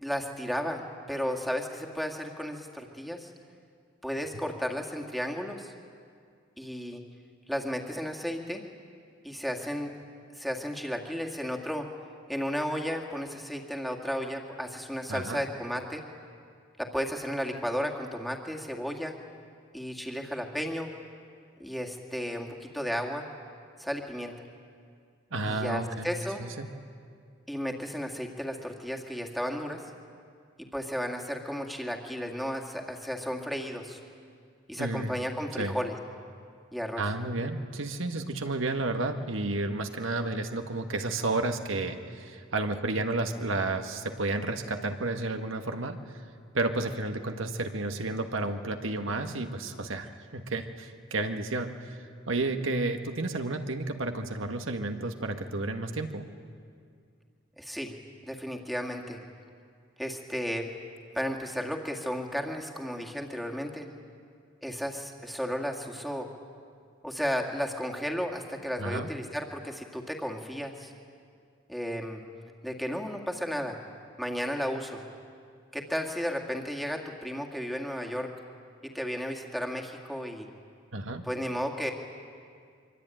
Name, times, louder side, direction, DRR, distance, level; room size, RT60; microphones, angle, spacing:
voice 1, 0.0-3.3 4.0-5.7 6.6-7.0 7.5-8.6 9.2-9.9 10.4-11.9 12.3-16.0 16.8-19.2 19.7-20.9 21.6-23.3 23.8-24.3 25.5-26.4 27.5-29.8 30.7-34.0 34.7-35.9 36.7-37.0 57.6-57.9 58.2-59.2 60.0-60.7 61.1-63.9 64.6-66.3 67.0-70.9 71.7-72.2 72.6-73.8 74.2-75.0 75.7-78.3 78.8-80.5 81.3-81.9, equal, ahead, 1 dB, 2.1 m, -33 dB
voice 2, 15.1-15.4 25.3-26.1 26.4-26.7 34.8-35.2 35.6-35.7 37.0-46.0 46.5-56.2 68.8-69.1 80.9-81.2, right 2 dB, 80° right, 5 dB, 1.6 m, -31 dB
25.0 x 24.0 x 9.2 m, 2.2 s
head